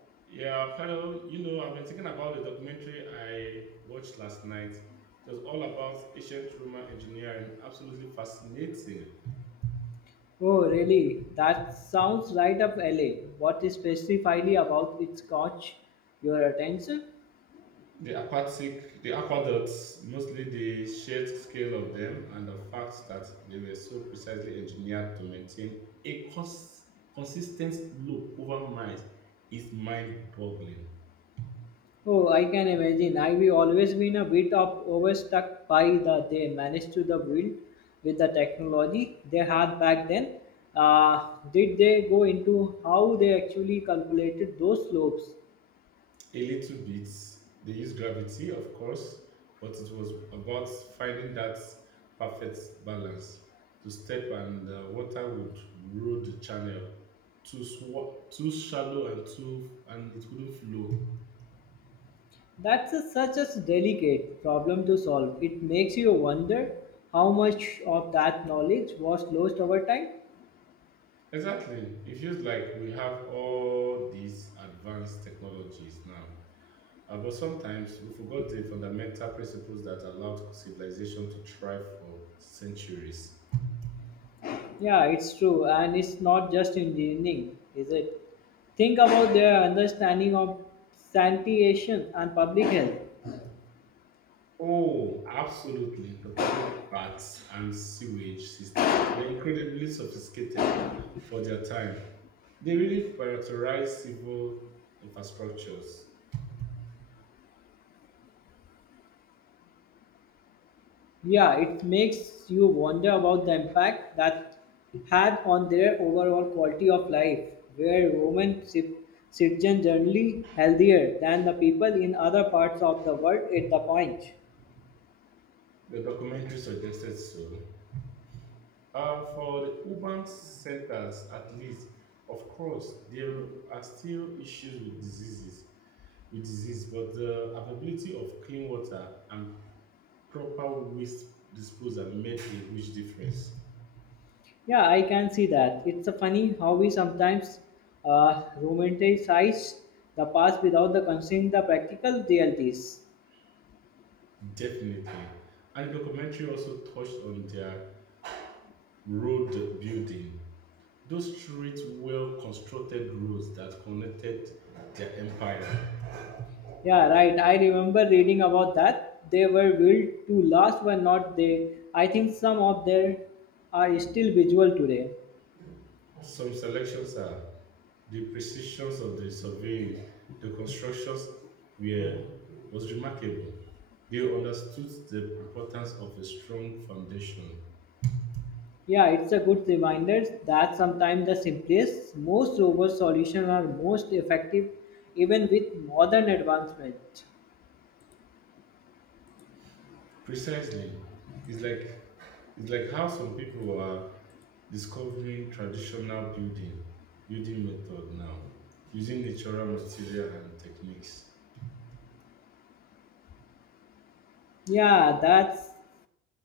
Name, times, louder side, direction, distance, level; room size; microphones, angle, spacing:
voice 1, 0.3-4.8 5.3-9.8 12.0-12.1 17.9-26.8 27.1-29.0 29.5-30.9 31.4-31.5 46.3-47.4 47.6-49.2 49.6-51.7 52.2-53.4 53.8-56.9 57.4-61.3 71.3-76.3 77.1-84.0 93.2-93.5 94.6-100.9 101.2-102.1 102.6-104.6 105.0-106.0 106.3-106.7 120.4-120.6 123.6-123.7 125.9-127.6 127.9-128.1 128.3-128.5 128.9-131.8 132.3-135.6 136.3-139.5 140.3-141.2 141.5-143.7 154.4-155.4 155.7-157.9 158.2-158.6 159.0-160.4 161.0-167.1 173.8-174.4 175.5-175.9 176.1-177.5 178.1-181.3 181.8-183.5 184.1-187.6 188.0-188.5 199.6-199.7 200.2-201.0 201.5-204.1 204.7-206.8 207.3-208.5 208.9-211.2 211.5-211.7, right 6 dB, 75° right, 7.8 m, -36 dB
voice 2, 10.4-15.7 16.2-17.0 32.1-37.6 38.0-40.4 40.7-41.3 41.5-45.2 62.6-66.7 67.1-70.1 84.4-88.1 88.8-90.6 91.1-93.4 96.4-96.7 98.8-99.2 100.6-101.0 111.2-114.5 114.9-117.4 117.8-118.9 119.3-124.1 144.7-147.5 148.0-149.7 150.2-152.9 166.8-169.0 169.3-173.2 173.7-175.1 188.9-194.7 195.2-197.0 201.3-201.4 214.7-215.6, left 8 dB, 55° left, 2.2 m, -24 dB
28.5 x 15.0 x 9.5 m
cardioid pair, 180°, 18 cm